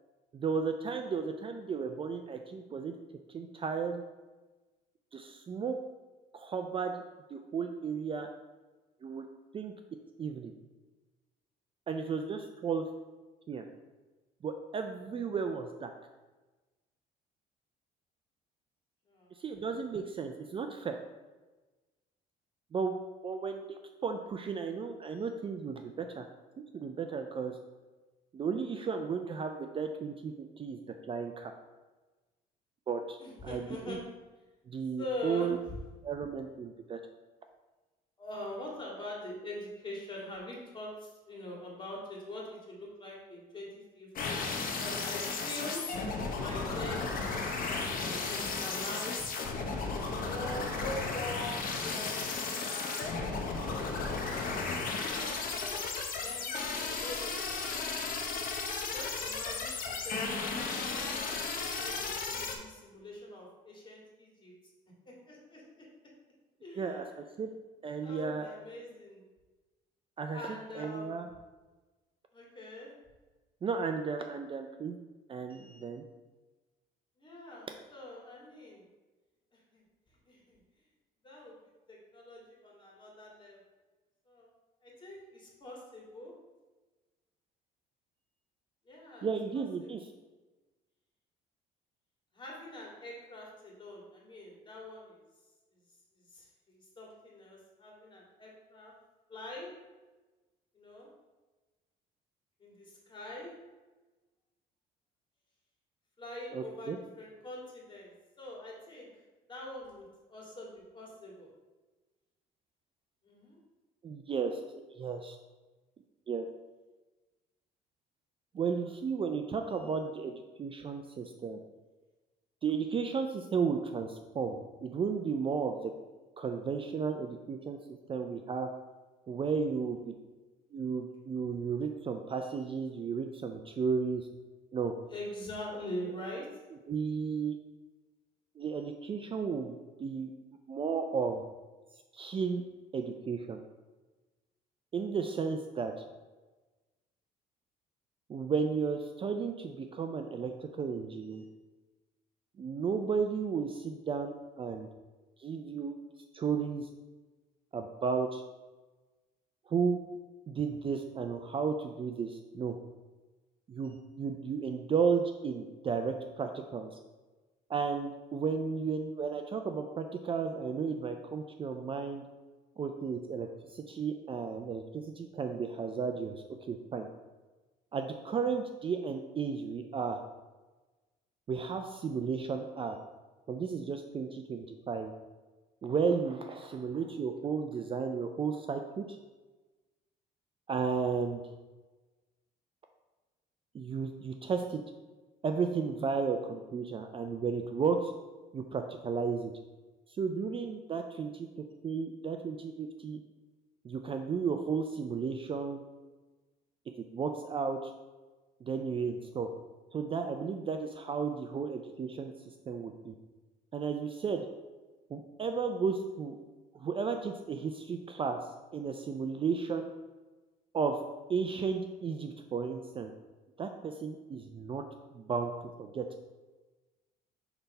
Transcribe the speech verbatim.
There was a time, there was a time they were burning, I think, was it fifteen tires? The smoke covered the whole area. You would think it's evening. And it was just twelve p m. But everywhere was dark. You see, it doesn't make sense. It's not fair. But, but when they keep on pushing, I know I know things will be better. Things will be better because the only issue I'm going to have with that twenty fifty is the flying car. But I believe the whole So, environment will be better. uh, what about the education? Have you thought, you know, about it? What it will look like in twenty fifty? Because I feel by then we will be industrialized. No, no more, you know, physical activity. Then so just imagine a simulation, maybe simulation of ancient Egypt. Yeah, as I said That would be earlier, amazing. as I said And earlier, um, okay, no, and then, and then, please, and then, yeah. So I mean, that would be technology on another level. So I think it's possible. Yeah, yeah, it's it is, it possible. is. Having an aircraft alone, I mean, that one is is is, is something else. Having an aircraft fly, you know, in the sky, flying over Okay. different continents. So I think that one would also be possible. Hmm. Yes, yes, yes. Well, you see, when you talk about the education system, the education system will transform. It won't be more of the conventional education system we have, where you be, you you you read some passages, you read some theories. No, Exactly, right? the the education will be more of skill education, in the sense that when you're studying to become an electrical engineer, nobody will sit down and give you stories about who did this and how to do this. No, you you, you indulge in direct practicals. And when you when I talk about practicals, I know it might come to your mind, okay, it's electricity and electricity can be hazardous. Okay, fine. At the current day and age we are, we have simulation app, and this is just twenty twenty-five, where you simulate your whole design, your whole circuit, and you you test it, everything via your computer, and when it works, you practicalize it. So during that twenty fifty, that twenty fifty, you can do your whole simulation. If it works out, then you install. So that, I believe, that is how the whole education system would be. And as you said, whoever goes to whoever takes a history class in a simulation of ancient Egypt, for instance, that person is not bound to forget.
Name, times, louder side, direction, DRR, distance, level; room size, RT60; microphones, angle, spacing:
voice 1, 0.3-2.9 3.3-4.0 5.1-5.8 6.3-7.0 7.3-8.3 9.0-9.2 9.5-9.7 10.2-10.5 11.9-12.9 13.5-13.7 14.4-15.9 19.4-21.0 22.7-22.9 23.2-26.3 26.7-27.6 28.3-31.5 32.9-34.0 34.7-35.6 36.0-37.0 66.8-67.5 67.8-68.5 70.2-70.4 70.7-71.3 73.6-75.0 75.3-76.0 89.2-90.1 106.5-107.0 114.0-114.7 114.9-115.4 116.3-116.5 118.5-121.6 122.6-125.9 126.4-127.8 128.1-128.7 129.3-130.1 130.7-134.3 134.7-134.9 136.9-137.6 138.6-140.3 140.7-141.4 142.1-142.6 142.9-143.6 144.9-145.9 148.3-151.4 152.6-154.9 155.4-155.9 156.3-156.9 157.7-158.4 159.7-160.0 160.5-162.8 163.7-167.0 167.7-172.2 172.8-177.1 177.9-180.2 181.5-183.0 183.5-185.1 185.8-189.2 190.7-191.4 193.7-194.8 195.4-198.1 198.5-199.5 200.2-201.5 201.8-203.2 203.8-205.8 207.0-207.9 208.6-209.5 209.9-212.3 212.7-213.2 213.7-214.5 215.1-216.4 216.7-219.9 220.7-221.0 221.3-223.1 223.6-224.8 225.1-225.5 225.8-226.1, right 5 dB, 30° right, 6 dB, 0.4 m, -34 dB
voice 2, 33.2-34.0 35.0-35.5 38.2-45.8 46.3-49.3 50.0-53.1 53.3-54.1 54.4-55.9 56.1-57.7 58.9-64.5 65.1-65.9 66.6-67.0 68.0-69.2 70.3-71.2 72.3-72.9 77.2-78.8 79.5-79.8 80.3-80.6 81.2-81.6 81.9-83.6 84.3-84.5 84.8-86.3 88.9-89.3 89.5-89.6 92.3-95.2 96.3-98.9 99.3-99.7 100.7-101.1 102.6-103.5 106.2-109.1 109.5-111.5 113.2-113.6 118.7-118.9 135.1-136.5, left 1 dB, 30° left, -3 dB, 2.1 m, -44 dB
sound 1, 44.2-62.6, left 4 dB, 55° left, 1.0 m, -35 dB
5.8 x 3.5 x 5.4 m, 1.2 s
cardioid pair, 110°, 17 cm